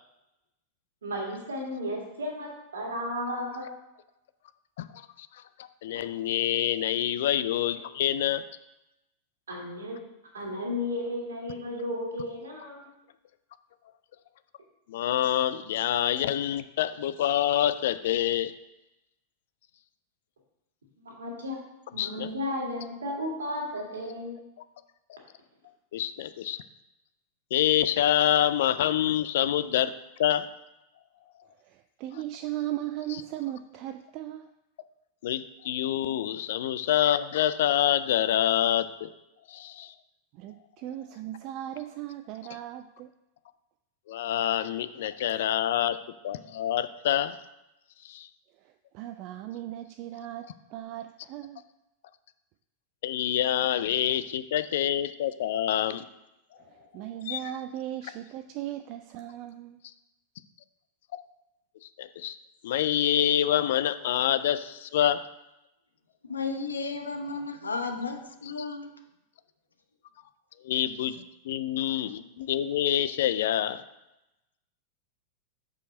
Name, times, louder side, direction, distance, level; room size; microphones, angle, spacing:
voice 1, 1.0-3.7 9.5-10.0 10.3-12.8 21.0-21.6 21.9-24.4, left 1 dB, 70° right, 2.0 m, -34 dB
voice 2, 4.8-8.4 14.9-18.5 22.0-22.3 25.1-25.2 25.9-26.6 27.5-29.9 30.2-30.5 35.2-39.1 39.5-39.9 44.1-46.0 46.2-47.4 48.0-48.3 53.0-56.0 57.3-57.4 62.0-62.4 62.6-65.2 70.6-73.8, left 11 dB, 55° left, 0.4 m, -26 dB
voice 3, 31.6-34.5 40.3-43.1 48.6-51.6 56.6-59.8, right 13 dB, 40° right, 0.3 m, -37 dB
voice 4, 66.3-68.9, left 4 dB, 75° left, 0.8 m, -33 dB
6.5 x 5.2 x 5.1 m
figure-of-eight pair, 90°, 0 cm